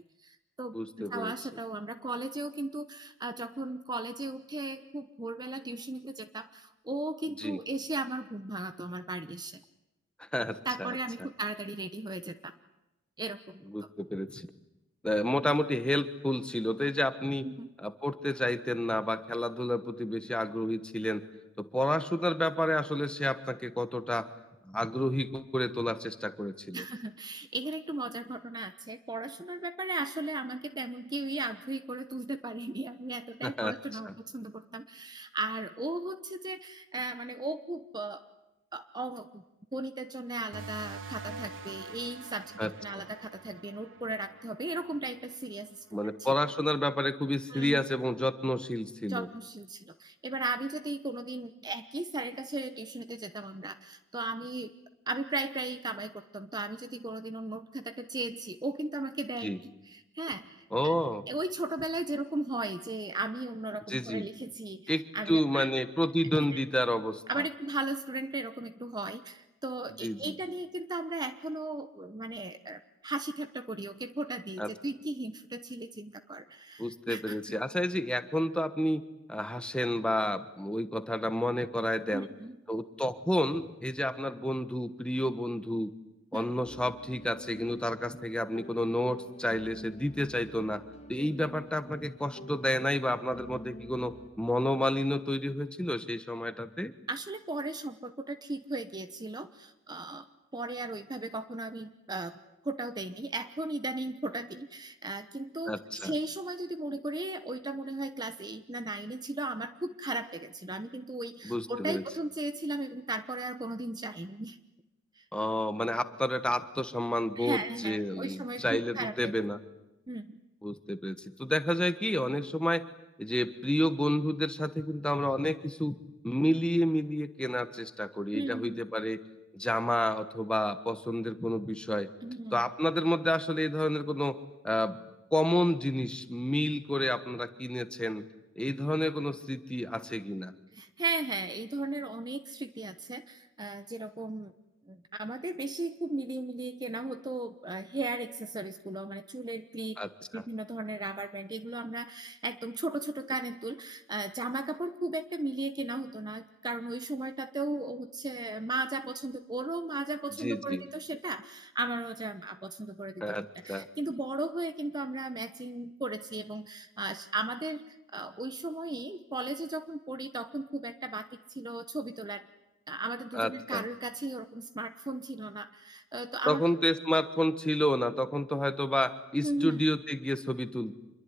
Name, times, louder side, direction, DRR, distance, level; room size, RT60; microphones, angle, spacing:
voice 1, 0.2-9.6 10.6-12.5 13.2-13.6 17.4-17.7 26.7-38.2 38.7-39.4 39.7-46.3 47.5-47.8 49.1-54.7 55.1-59.5 59.9-60.9 61.3-65.7 67.3-77.6 82.1-82.6 86.3-86.5 97.1-100.3 100.5-102.4 102.6-114.6 115.2-115.3 117.4-119.3 120.1-120.4 128.3-128.8 132.2-132.6 140.7-144.5 144.9-150.0 150.3-163.4 163.6-172.4 172.9-176.6 179.4-179.8, right 2 dB, 20° right, 11 dB, 1.0 m, -36 dB
voice 2, 0.7-1.3 7.4-7.6 10.2-10.9 13.7-14.5 15.0-17.5 17.8-21.2 21.6-24.3 24.6-26.8 33.4-33.7 34.1-34.2 42.6-42.7 43.0-43.1 45.9-49.3 59.4-59.6 60.7-61.2 63.9-64.2 64.9-67.2 70.0-70.3 74.6-74.7 76.8-79.0 79.3-82.3 82.7-85.9 86.3-90.8 91.1-96.9 105.7-106.1 111.4-112.0 115.3-119.6 120.6-122.8 123.2-126.0 126.2-129.2 129.5-132.1 132.5-134.4 134.6-135.0 135.3-138.2 138.6-140.5 150.0-150.1 150.3-150.4 160.4-160.8 163.2-163.9 173.3-173.8 176.5-180.9, left 1 dB, 5° left, 11 dB, 1.4 m, -30 dB
sound 1, 40.5-45.7, right 4 dB, 85° right, 1.8 m, -45 dB
sound 2, 86.7-94.3, equal, 35° left, 2.1 m, -47 dB
27.0 x 22.5 x 9.9 m, 0.94 s
head